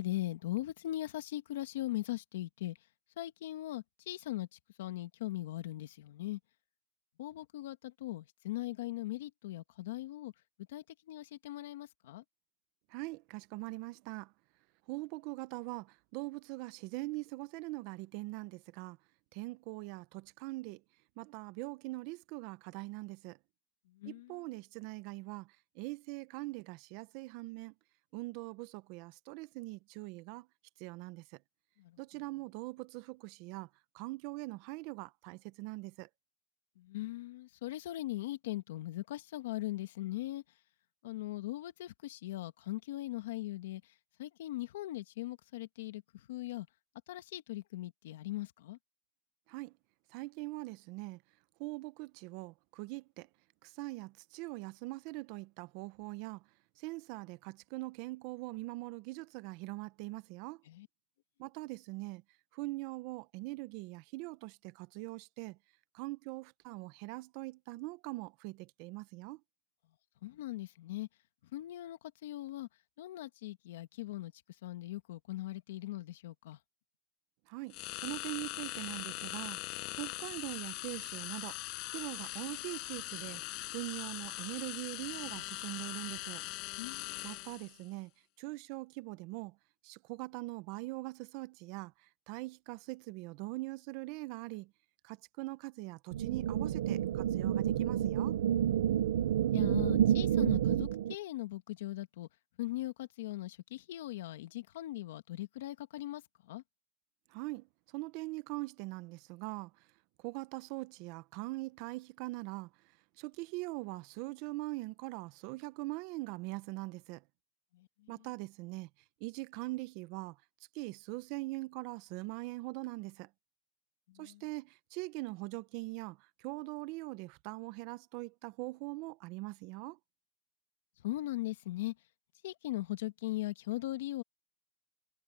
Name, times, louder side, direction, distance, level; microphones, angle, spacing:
voice 1, 0.0-2.8 3.2-6.4 7.2-10.3 10.7-12.2 23.9-24.5 31.8-32.0 36.8-40.4 41.0-43.8 44.2-46.7 47.1-48.8 60.7-60.9 70.2-71.1 71.5-72.7 73.0-74.3 74.6-76.6 86.8-87.4 99.5-102.3 102.6-106.6 117.7-118.1 124.1-124.4 131.0-131.9 132.4-134.2, left 16 dB, 80° left, 1.8 m, -40 dB
voice 2, 12.9-14.3 14.9-19.0 19.3-20.8 21.2-23.4 24.1-25.5 25.7-27.7 28.1-30.5 30.8-31.2 32.0-33.7 33.9-36.1 49.5-49.7 50.1-51.2 51.6-53.3 53.6-56.4 56.8-60.6 61.4-62.2 62.5-65.6 65.9-69.4 77.5-79.6 80.0-81.6 81.9-83.4 83.7-86.4 87.2-88.1 88.4-89.5 89.8-91.9 92.3-94.7 95.0-98.4 107.3-107.7 107.9-109.7 110.2-112.7 113.2-117.2 118.1-118.9 119.2-120.4 120.7-123.3 124.2-130.0, right 22 dB, 55° right, 1.0 m, -42 dB
sound 1, 77.7-87.8, left 25 dB, 50° left, 6.5 m, -41 dB
sound 2, 96.1-101.1, right 10 dB, 90° right, 1.2 m, -29 dB
supercardioid pair, 140°, 0 cm